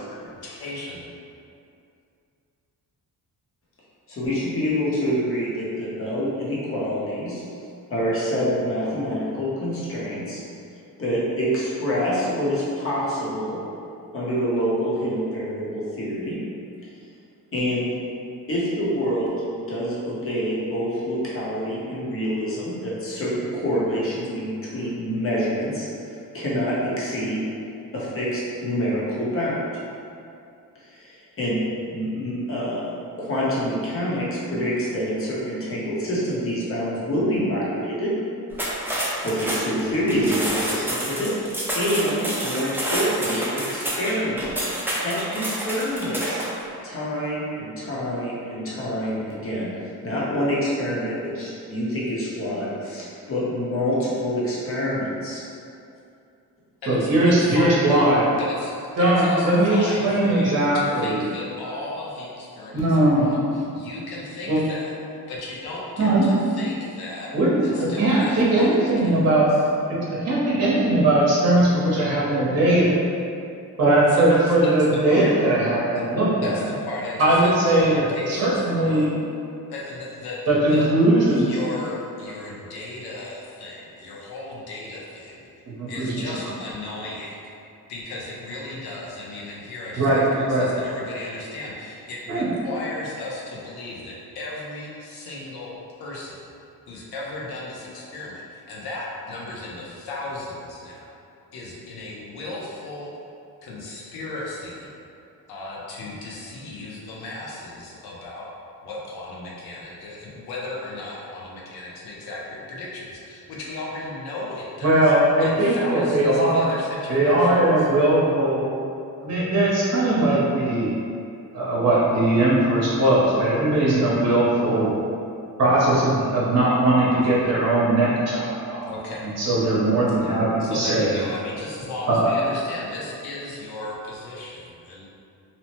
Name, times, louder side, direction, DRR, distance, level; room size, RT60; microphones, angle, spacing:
voice 1, 0.1-1.0 56.8-64.9 65.3-67.3 67.6-69.3 74.1-75.3 76.0-76.1 76.4-79.1 79.7-80.4 80.7-80.9 81.3-85.5 85.9-87.4 87.9-96.5 96.9-101.0 101.5-103.1 103.6-104.9 105.5-108.5 108.8-115.1 115.4-117.9 128.9-129.3 130.6-135.1, left 2 dB, 85° left, -4 dB, 0.7 m, -35 dB
voice 2, 4.1-7.4 7.9-10.4 11.0-13.6 14.1-16.4 17.5-17.9 18.5-19.3 19.7-25.9 26.3-27.4 27.9-29.7 30.8-31.6 31.9-32.9 33.2-38.1 38.6-44.7 44.9-46.4 46.8-55.4, equal, 35° left, -7 dB, 0.8 m, -26 dB
sound 1, 38.5-46.6, right 1 dB, 5° right, 0.4 m, -28 dB
voice 3, 56.9-58.3 59.0-61.2 62.7-63.3 64.5-64.6 66.0-66.3 67.3-69.5 69.9-73.0 73.8-76.5 77.2-79.1 80.5-81.5 85.8-86.2 90.0-90.7 92.3-92.5 114.8-116.7 117.1-118.7 119.2-120.9 121.5-124.9 125.6-128.9 129.2-131.2 132.1-132.3, right 1 dB, 45° right, -7 dB, 0.8 m, -20 dB
2.8 x 2.0 x 2.9 m, 2.5 s
cardioid pair, 110°, 37 cm